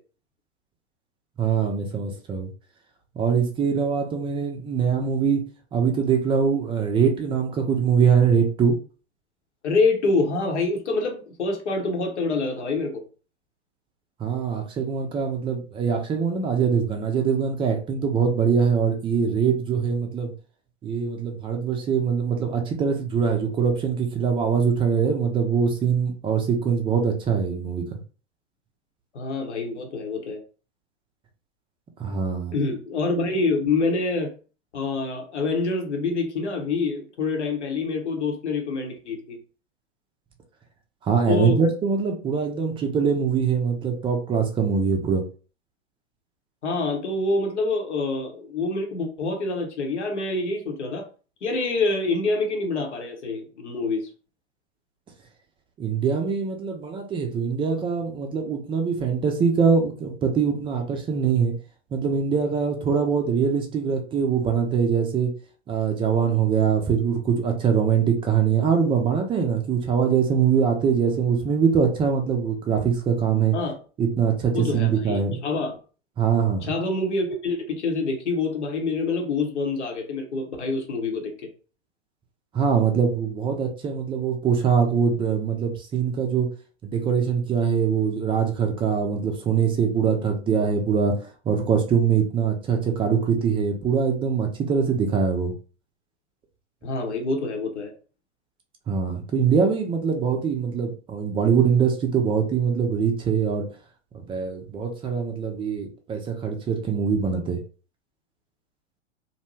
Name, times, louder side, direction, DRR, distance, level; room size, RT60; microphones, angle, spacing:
voice 1, 1.4-2.5 3.2-5.4 5.7-8.7 14.2-20.3 20.8-28.0 32.0-32.5 41.0-45.2 55.8-61.5 61.9-65.3 65.7-73.6 74.0-75.4 76.2-76.7 82.5-86.5 86.8-95.5 98.9-103.6 104.1-107.6, right 6 dB, 15° right, 4 dB, 0.4 m, -23 dB
voice 2, 9.6-13.0 29.1-30.4 32.5-34.3 34.7-39.4 41.3-41.6 46.6-51.1 51.4-54.1 73.5-73.8 74.5-75.7 76.6-81.3 96.8-97.9, left 3 dB, 70° left, 1 dB, 1.0 m, -26 dB
2.6 x 2.1 x 3.0 m, 0.36 s
figure-of-eight pair, 95°, 35 cm